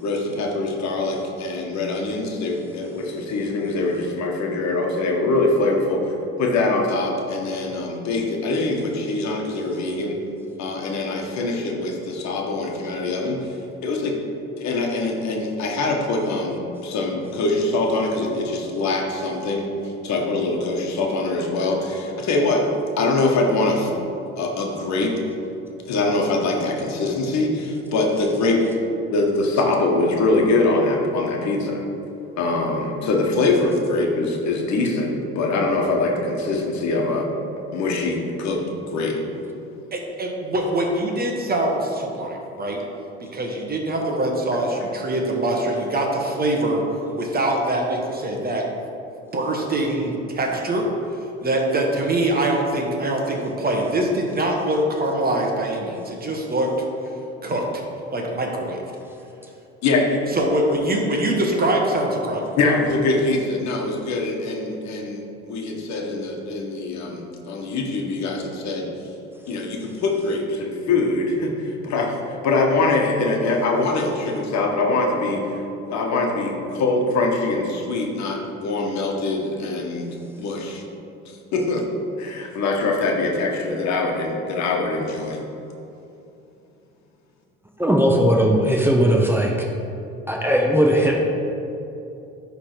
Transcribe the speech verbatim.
roasted peppers, garlic, and red onions. They with some seasonings. They were just my refrigerator. I was saying, were really flavorful. Put that on top, and then um, baked. I didn't even put cheese on it because they were vegan. Uh, and then I finished it with the sabo when it came out of the oven. It was like, and I and, and I had to put um, some kosher salt on it because it, it just lacked something. So I put a little kosher salt on it as well. I'll tell you what, I don't know if I'd want a, a, a grape, because I don't know if I'd like that consistency, but the grape, the, the sabo was really good on that on that pizza. Um, so the flavor of the grape is, is decent, but I don't know if I'd like the consistency of a mushy cooked grape. And, and what, what you did sounds disappointing, right? Because you didn't have the red sauce, you treated the mustard, you got the flavor without that, like you said, that bursting texture. That, that to me, I don't think I don't think would play. This did not look caramelized by any means. It just looked cooked, like microwaved. Yeah. So when you when you describe sounds incredible. Yeah, it was a good pizza. No, it was good. And and we had said in the in the um, on the YouTube, you guys had said, you know, you could put grapes in food, but I but I wanted and I wanted a chicken salad, but I wanted to be I wanted to be cold, crunchy, and sweet, not warm, melted, and mush. I'm not sure if that'd be a texture that I would that I would enjoy. I don't know if it would have if it would have like I, I would have hit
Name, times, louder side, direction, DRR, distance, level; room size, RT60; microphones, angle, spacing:
voice 1, 0.0-10.2 10.6-13.5 13.8-14.2 14.6-19.6 20.0-22.7 23.0-23.9 24.4-25.1 25.9-28.6 29.1-31.8 32.4-37.3 37.7-38.6 38.9-39.2 59.8-60.3 62.6-68.9 69.5-75.6 75.9-80.8 81.3-81.8 82.2-85.4, left 2 dB, 60° left, 1 dB, 1.3 m, -23 dB
voice 2, 39.9-42.8 43.3-46.8 47.1-48.7 49.3-50.9 51.2-56.7 57.4-57.6 58.1-58.8 60.3-62.6, right 1 dB, 30° right, 1 dB, 1.3 m, -23 dB
voice 3, 87.8-89.7 90.3-91.2, equal, 5° right, 0 dB, 0.9 m, -18 dB
10.5 x 3.6 x 4.4 m, 2.8 s
supercardioid pair, 80°, 31 cm